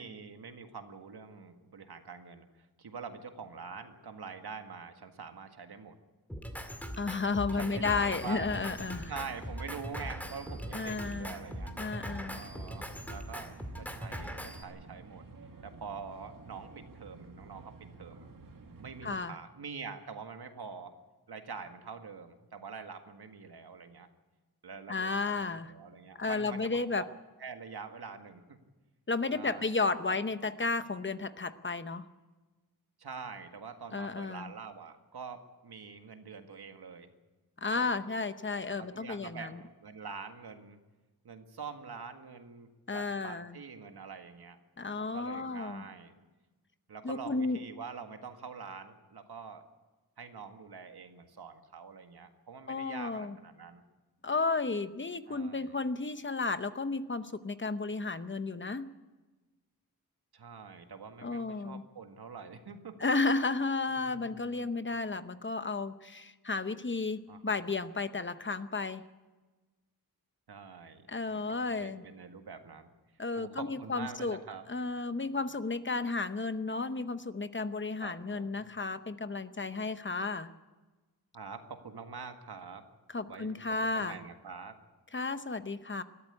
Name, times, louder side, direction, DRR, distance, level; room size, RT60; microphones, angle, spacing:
voice 1, 0.0-6.0 7.5-8.6 9.1-11.7 12.3-15.2 15.6-18.3 18.8-20.9 21.3-24.1 24.6-27.0 27.4-28.6 29.3-29.7 30.0-30.2 33.0-37.1 37.7-37.9 38.7-40.8 41.2-44.6 45.0-46.1 46.9-49.6 50.2-53.8 55.3-55.8 60.3-63.1 63.9-64.8 67.3-67.6 70.5-72.9 73.4-74.6 78.0-78.7 81.3-82.8 83.3-84.8, right 5 dB, 85° right, 6 dB, 1.9 m, -45 dB
Drum kit, 6.3-14.6, equal, 5° left, 2.1 m, -41 dB
voice 2, 7.0-9.1 10.7-11.3 11.8-12.4 19.0-19.4 24.9-25.7 26.2-27.0 29.1-32.1 33.9-34.5 37.6-39.6 42.9-43.6 44.8-45.8 47.0-47.6 52.7-53.4 54.2-58.9 61.2-61.8 63.0-69.0 71.1-72.0 73.2-74.4 74.7-80.5 83.1-84.2 85.1-86.0, left 3 dB, 30° left, 11 dB, 0.9 m, -33 dB
sound 1, 7.5-19.2, right 3 dB, 60° right, 1.9 m, -51 dB
21.0 x 13.5 x 9.8 m, 1.2 s
wide cardioid pair, 120°, 38 cm